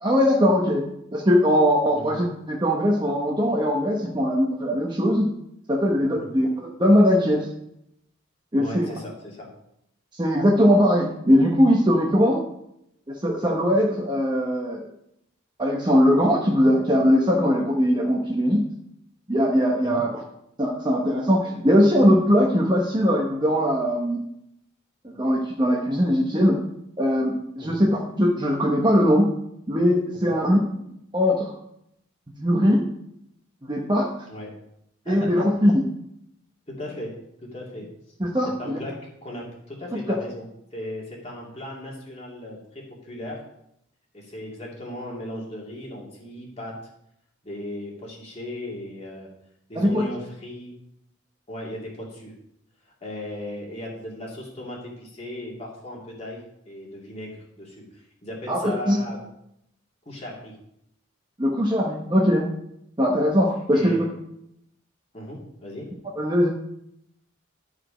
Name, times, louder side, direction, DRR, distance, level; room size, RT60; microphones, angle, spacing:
voice 1, 0.0-0.8 1.1-5.3 5.7-6.5 6.8-7.5 8.5-8.9 10.1-12.4 13.2-14.9 15.6-18.6 19.3-20.2 20.6-24.2 25.0-26.6 27.0-29.3 29.7-30.6 31.1-31.5 32.4-32.8 33.7-34.1 35.1-35.8 38.2-38.8 39.9-40.0 49.8-50.0 58.5-59.0 61.4-62.5 63.0-64.1 66.2-66.5, equal, 20° right, -1 dB, 0.9 m, -20 dB
voice 2, 8.6-9.5 19.8-20.0 27.6-27.8 30.2-30.3 34.3-34.5 35.0-35.3 36.7-37.9 38.6-38.9 39.2-40.5 40.7-42.6 43.0-43.4 44.1-46.8 47.4-49.3 49.7-50.7 51.5-52.3 53.0-59.2 60.0-60.5 63.2-63.3 63.7-64.1 65.1-65.9, left 1 dB, 30° left, -3 dB, 2.5 m, -37 dB
12.0 x 4.9 x 5.0 m, 0.78 s
head